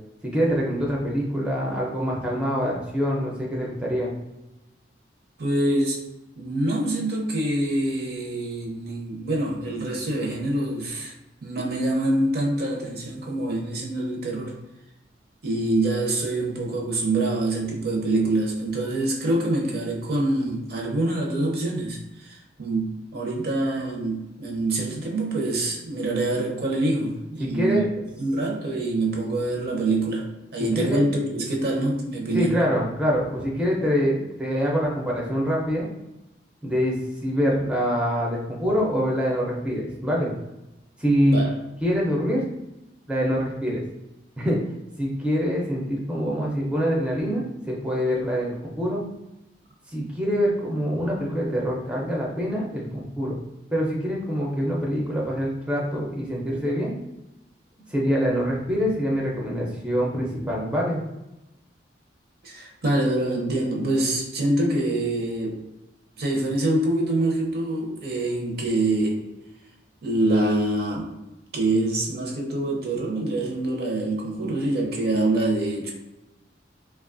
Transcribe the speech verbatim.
Si quieres, te recomiendo otra película, algo más calmado, de acción, no sé qué te gustaría. Pues no siento que, ni- bueno, el resto de géneros no me llaman tanta atención como viene siendo el terror. Y ya estoy un poco acostumbrado a ese tipo de películas. Entonces creo que me quedaré con alguna de las dos opciones. Mm, Ahorita en, en cierto tiempo pues miraré a ver cuál elijo. Si Y quieres, un rato y me pongo a ver la película. si Ahí te quieres, cuento pues qué tal, ¿no? Mi sí, opinión. claro, claro. O si quieres, te, te hago la comparación rápida de si ver la del Conjuro o ver la de No Respires, ¿vale? Si Vale. quieres dormir, la de No Respires. Si quieres sentir como, vamos a decir, buena adrenalina, se puede ver la del Conjuro. Si quieres ver como una película de terror que valga la pena, El Conjuro. Pero si quieres como que una película para pasar el rato y sentirse bien, sería la de No Respires, sería mi recomendación principal, ¿vale? Vale, vale, lo entiendo. Pues siento que se diferencia un poquito más que todo en que la que es más que todo de terror vendría siendo la del conjuro, sí, ya que habla de hecho.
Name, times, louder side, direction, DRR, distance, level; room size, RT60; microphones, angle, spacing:
voice 1, 0.2-4.1 27.4-27.9 30.6-31.0 32.3-35.9 36.6-37.0 37.2-40.3 41.0-41.4 41.8-42.4 43.1-43.8 44.4-44.6 45.0-49.0 49.9-53.4 53.7-56.9 57.9-61.0, equal, 5° right, -4 dB, 0.4 m, -25 dB
voice 2, 5.4-6.0 6.4-11.1 11.4-14.5 15.4-27.9 28.2-30.3 30.5-32.6 41.3-41.5 62.4-65.6 66.2-69.2 70.0-71.1 71.5-75.9, right 2 dB, 60° right, -1 dB, 0.6 m, -25 dB
2.9 x 2.2 x 2.4 m, 0.97 s
head